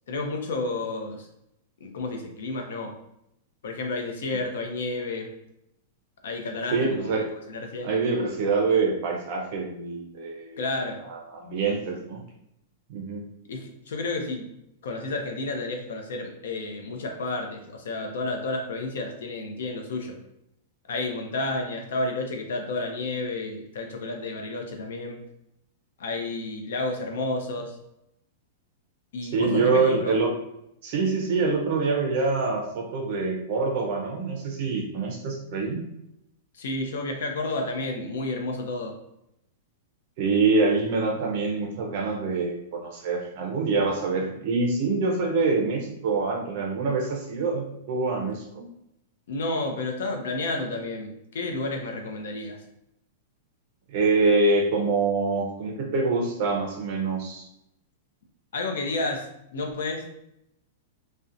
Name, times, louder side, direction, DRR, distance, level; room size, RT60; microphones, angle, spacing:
voice 1, 0.1-1.3 1.8-3.0 3.6-5.3 6.2-8.0 10.6-11.0 13.5-14.5 14.8-20.2 20.9-25.2 26.0-27.8 29.1-30.2 36.5-39.0 49.3-52.6 58.5-60.1, left 2 dB, 70° left, 3 dB, 0.6 m, -31 dB
voice 2, 6.7-7.3 7.8-10.6 11.1-12.2 12.9-13.2 29.3-30.3 30.8-35.8 40.2-48.7 53.9-57.5, right 3 dB, 40° right, 1 dB, 0.4 m, -25 dB
2.7 x 2.1 x 2.4 m, 0.81 s
supercardioid pair, 175°, 0 cm